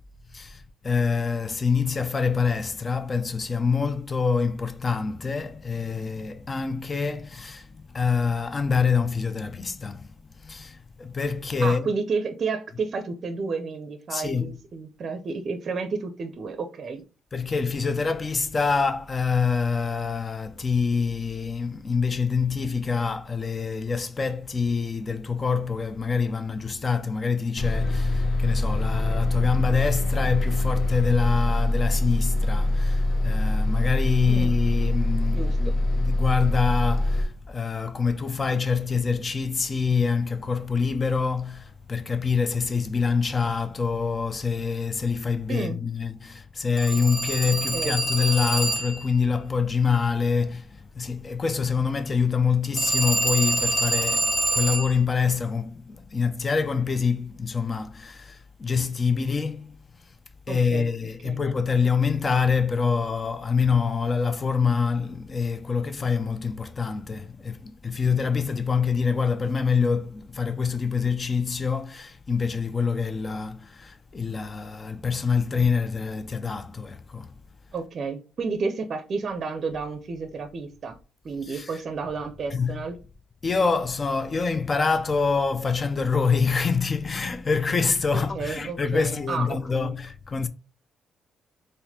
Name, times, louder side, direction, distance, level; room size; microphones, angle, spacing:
voice 1, 0.3-10.1 10.4-11.9 14.1-14.6 17.3-59.8 60.5-77.3 81.4-81.8 82.5-82.9 83.4-90.5, left 5 dB, 35° left, 0.4 m, -26 dB
voice 2, 11.6-17.0 34.3-34.5 35.3-35.6 45.5-45.8 47.7-48.0 60.5-60.9 61.2-61.4 77.7-80.9 81.2-82.9 88.1-90.0, right 4 dB, 50° right, 0.5 m, -31 dB
Bus, 27.6-37.2, left 2 dB, 55° left, 0.8 m, -24 dB
Telephone, 46.8-49.1 52.8-55.0, right 1 dB, 10° left, 1.2 m, -26 dB
4.0 x 2.5 x 2.8 m
cardioid pair, 90°, 0 cm